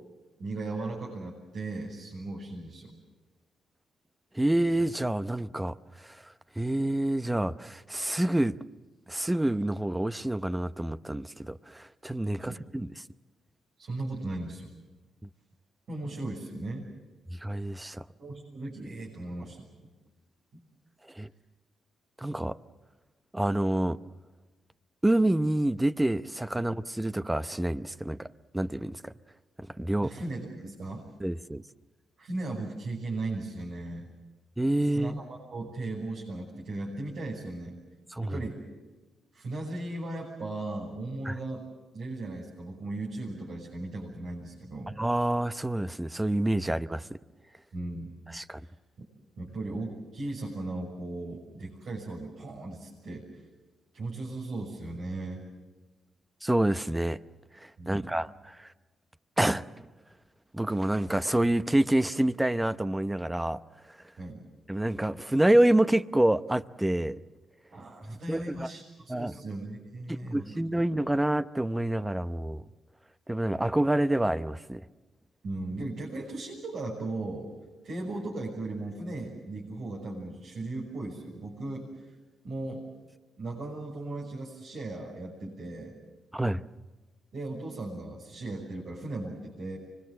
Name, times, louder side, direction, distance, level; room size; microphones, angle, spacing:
voice 1, 0.4-2.9 12.4-12.6 13.8-14.7 15.9-16.9 18.2-19.6 21.2-21.3 30.0-31.0 32.2-34.1 34.9-37.8 38.2-38.6 39.3-41.6 41.9-45.0 47.7-48.1 48.6-48.7 49.4-53.4 53.9-55.4 57.8-58.1 64.2-64.4 67.7-70.5 70.7-70.8 75.4-77.5 77.8-82.0 82.4-82.8 83.4-85.9 87.3-89.8, right 2 dB, 65° right, 6.4 m, -37 dB
voice 2, 4.3-8.6 9.1-13.0 15.2-15.3 17.3-18.1 21.1-21.3 22.2-22.6 23.3-24.0 25.0-28.3 28.5-29.1 29.6-30.1 31.2-31.6 34.6-35.2 38.1-38.4 41.2-41.3 45.0-47.2 48.3-48.6 56.4-57.2 57.6-58.7 59.4-59.9 60.5-63.6 64.7-67.2 68.1-68.7 69.1-69.4 70.1-72.6 73.3-74.8 86.3-86.6, right 1 dB, 10° right, 0.8 m, -27 dB
25.5 x 21.5 x 7.6 m
cardioid pair, 70°, 0 cm